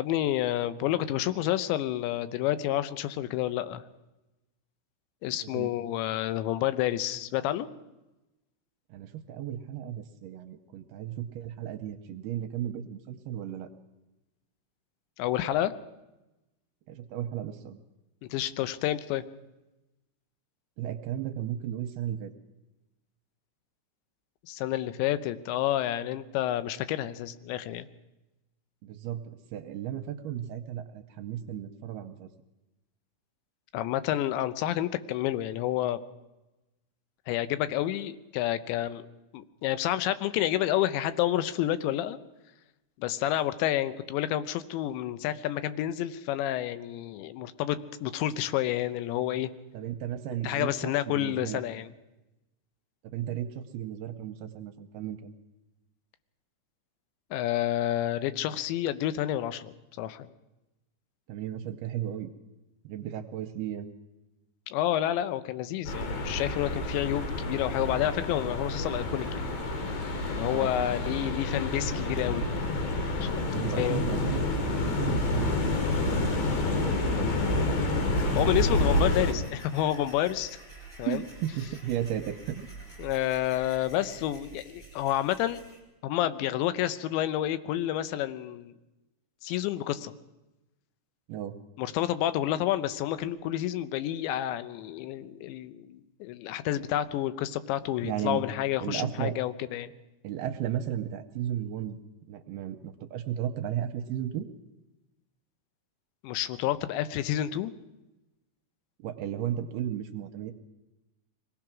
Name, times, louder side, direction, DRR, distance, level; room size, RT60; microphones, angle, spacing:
voice 1, 0.0-3.8 5.2-7.7 15.2-15.7 18.2-19.2 24.5-27.9 33.7-36.0 37.3-39.1 39.3-42.2 43.0-49.5 50.4-51.9 57.3-60.3 64.7-69.5 70.3-72.5 73.2-73.5 73.8-74.1 78.4-80.6 81.0-81.2 83.0-85.6 86.0-88.7 89.4-90.1 91.8-99.9 106.2-107.7, left 13 dB, 85° left, 12 dB, 3.1 m, -29 dB
voice 2, 8.9-13.7 16.9-17.8 20.8-22.3 28.8-32.3 49.7-51.6 53.0-55.3 61.3-62.3 62.8-63.9 70.5-70.7 73.5-77.0 81.1-82.7 91.3-91.6 98.0-98.4 98.8-99.3 100.2-102.0 102.3-104.5 109.0-110.5, right 10 dB, 75° right, 7 dB, 2.5 m, -35 dB
sound 1, 65.9-79.3, left 2 dB, 60° left, 3.9 m, -29 dB
sound 2, 78.1-85.8, right 2 dB, 15° left, 3.8 m, -49 dB
24.0 x 18.5 x 6.0 m, 1.0 s
omnidirectional pair, 5.1 m